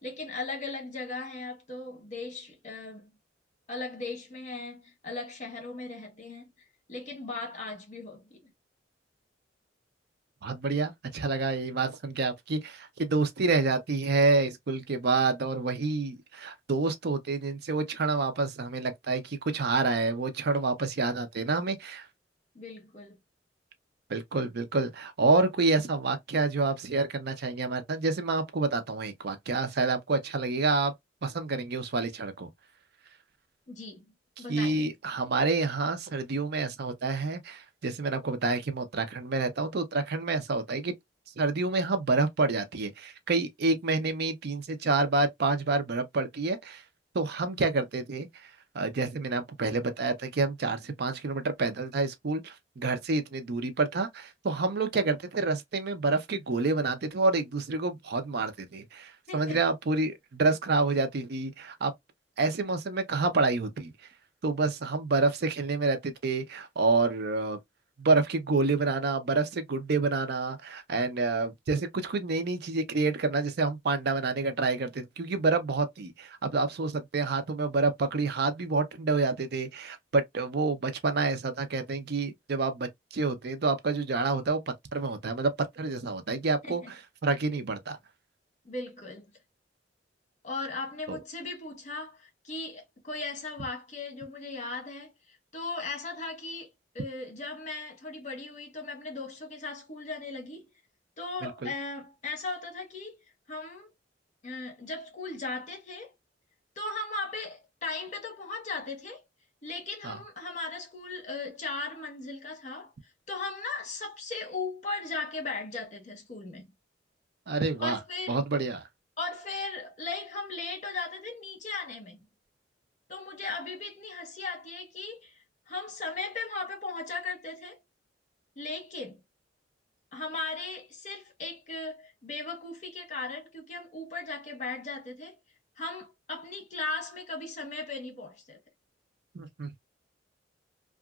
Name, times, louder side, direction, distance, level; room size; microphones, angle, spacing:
voice 1, 0.0-3.1 3.7-6.5 6.9-8.5 22.5-23.2 33.7-34.9 59.3-59.6 86.6-86.9 88.6-89.3 90.4-100.7 101.2-103.2 103.5-103.9 104.4-106.1 106.8-109.2 109.6-112.9 113.3-116.7 117.8-118.4 119.2-122.2 123.1-127.8 128.6-129.2 130.1-135.4 135.8-138.6, left 3 dB, 40° left, 1.0 m, -37 dB
voice 2, 10.4-22.1 24.1-30.9 31.2-32.5 34.5-40.9 41.4-46.8 47.1-61.9 62.4-63.9 64.4-67.6 68.0-84.6 84.9-88.0 91.1-91.2 101.4-101.7 110.0-110.2 117.5-118.0 118.3-118.8 139.3-139.8, right 3 dB, 60° right, 0.5 m, -28 dB
2.8 x 2.4 x 2.3 m
head